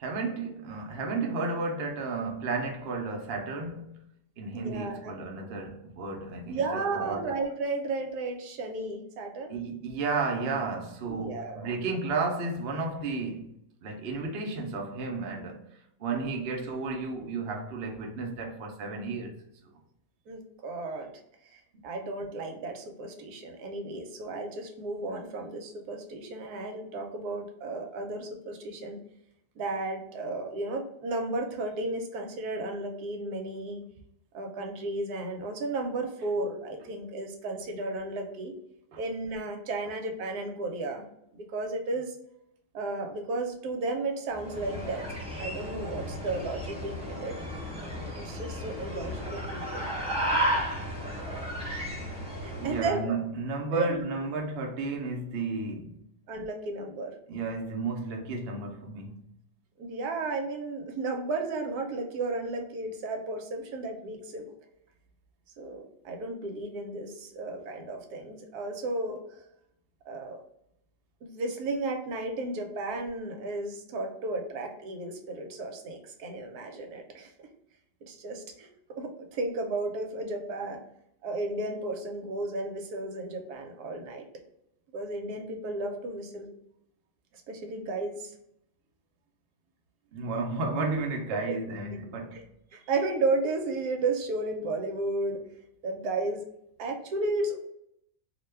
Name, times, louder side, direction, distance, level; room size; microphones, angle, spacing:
voice 1, 0.0-4.0 4.4-7.3 9.5-13.5 13.8-15.7 16.0-19.4 38.9-39.0 52.6-56.0 57.3-59.2 90.1-92.4, right 3 dB, 85° right, 0.5 m, -33 dB
voice 2, 4.5-5.1 6.5-9.7 11.1-11.8 20.3-21.1 21.5-29.0 29.6-33.8 34.3-38.5 39.0-41.0 41.3-42.2 42.7-45.1 45.4-47.4 48.1-49.9 52.4-53.2 53.7-54.0 56.3-57.2 59.8-64.5 65.6-69.4 70.1-70.4 71.2-77.5 78.0-80.8 81.2-84.3 84.9-86.5 87.3-88.3 91.5-91.6 91.9-92.0 92.3-92.4 92.7-95.4 95.8-96.5 96.8-97.6, right 2 dB, 70° right, 1.1 m, -33 dB
sound 1, 44.3-53.0, equal, 10° right, 0.3 m, -33 dB
2.8 x 2.2 x 3.2 m
omnidirectional pair, 1.8 m